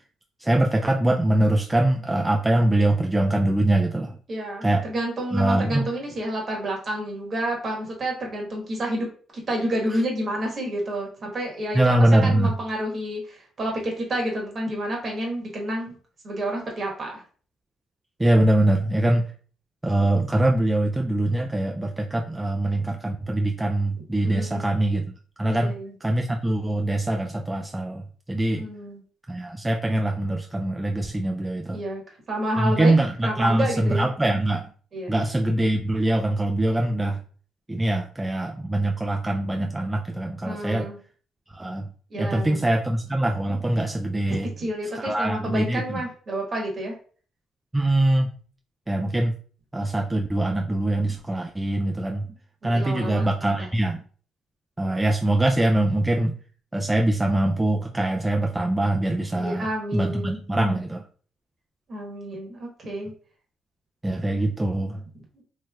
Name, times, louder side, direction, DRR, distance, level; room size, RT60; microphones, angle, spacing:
voice 1, 0.4-4.2 4.6-4.8 5.3-5.9 11.7-12.5 18.2-19.3 19.8-25.1 25.4-25.7 26.0-28.0 28.3-28.7 29.3-31.8 32.6-34.7 35.1-37.2 37.7-40.9 41.5-41.9 42.2-44.5 44.9-46.0 47.7-48.3 48.9-49.3 49.7-52.3 52.6-54.0 54.8-56.4 56.7-61.0 64.0-65.0, right 1 dB, 15° right, 2 dB, 0.3 m, -23 dB
voice 2, 4.3-15.9 16.2-17.2 24.2-24.7 25.5-25.9 28.5-29.0 31.7-32.0 32.3-32.9 33.2-34.0 34.9-35.2 40.4-41.0 42.1-42.7 44.6-46.9 52.7-53.3 53.6-53.7 59.3-60.4 61.9-63.1, right 1 dB, 50° right, 0 dB, 1.2 m, -29 dB
3.1 x 2.7 x 2.2 m, 0.42 s
supercardioid pair, 70°, 0 cm